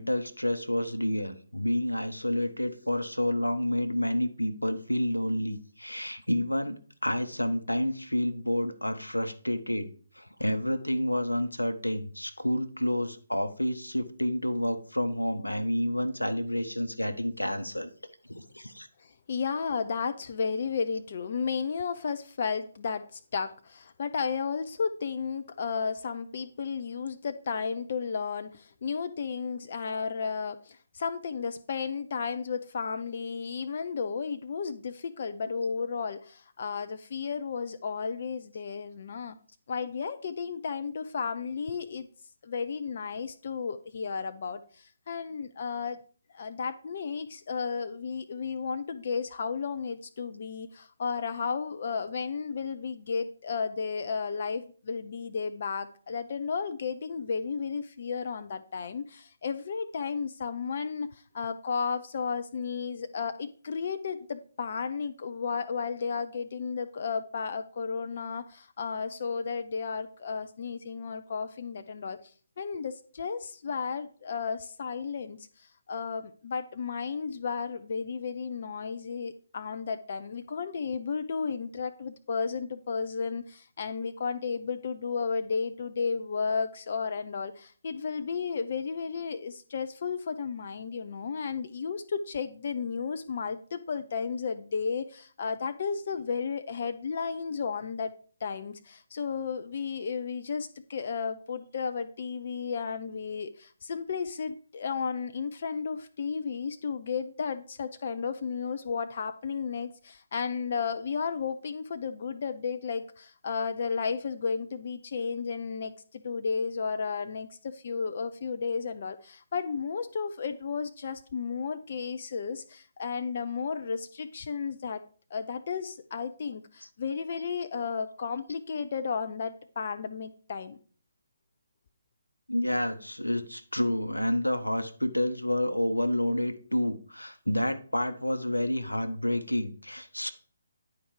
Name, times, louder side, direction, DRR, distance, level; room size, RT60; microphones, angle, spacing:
voice 1, 0.0-9.9 10.2-17.9 18.3-18.9 132.5-140.3, left 1 dB, 90° left, 10 dB, 0.9 m, -29 dB
voice 2, 19.0-39.4 39.7-42.1 42.4-46.0 46.3-125.0 125.3-130.8, left 5 dB, 45° left, 10 dB, 0.5 m, -33 dB
10.0 x 4.6 x 4.8 m, 0.42 s
figure-of-eight pair, 140°, 0 cm